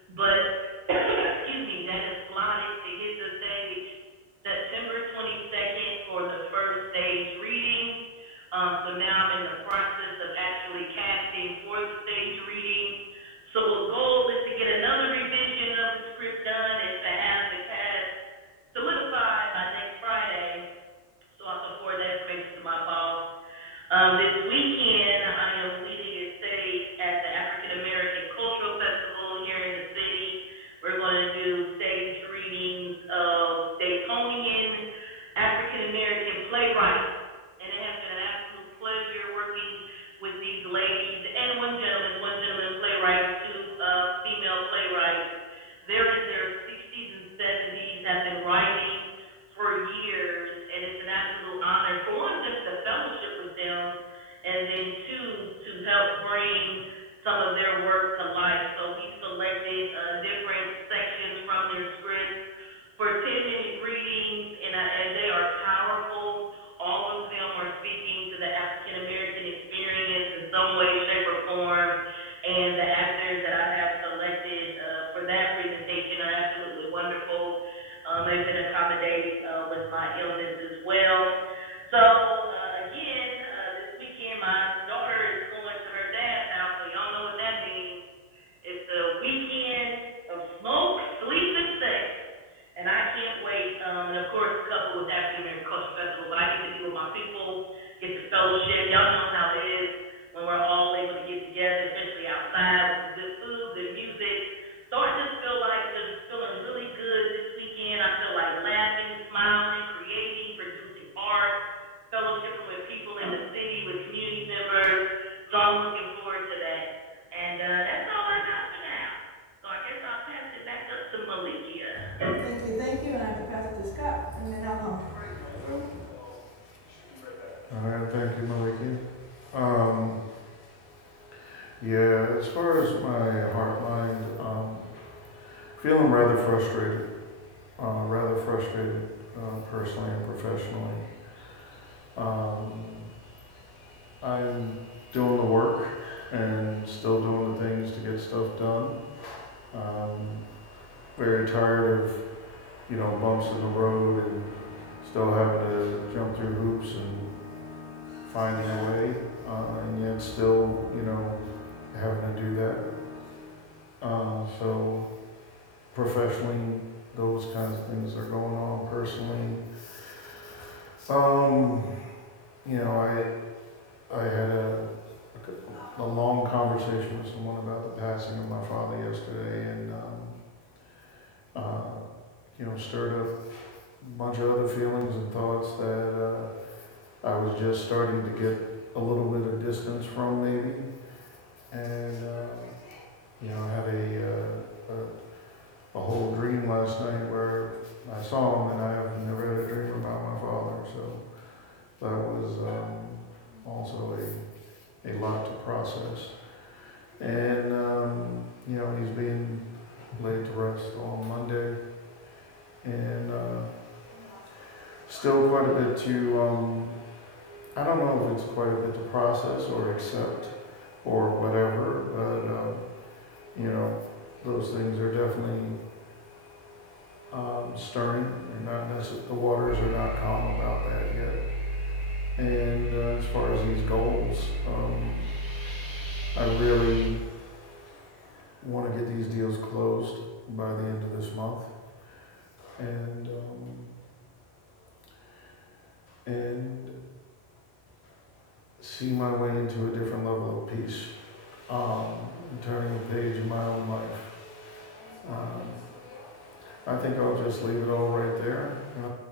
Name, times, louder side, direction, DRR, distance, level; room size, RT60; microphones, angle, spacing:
voice 1, 0.1-3.9 4.4-18.0 18.7-20.6 21.4-37.0 37.6-45.2 45.5-88.0 88.6-90.0 90.3-92.2 92.8-111.5 112.1-116.8 117.3-119.1 119.6-122.3, right 2 dB, 65° right, -4 dB, 1.0 m, -28 dB
voice 2, 121.9-126.1, equal, 25° right, -5 dB, 0.5 m, -33 dB
voice 3, 125.0-180.4 180.8-182.1 182.5-243.9 245.1-245.8 246.1-247.0 248.0-248.1 248.8-259.1, left 2 dB, 70° left, 1 dB, 0.8 m, -30 dB
Organ, 153.1-163.9, left 5 dB, 10° left, 1.0 m, -43 dB
sound 1, 229.6-237.1, right 1 dB, 45° left, 1.0 m, -30 dB
3.3 x 2.3 x 2.9 m, 1.3 s
omnidirectional pair, 1.1 m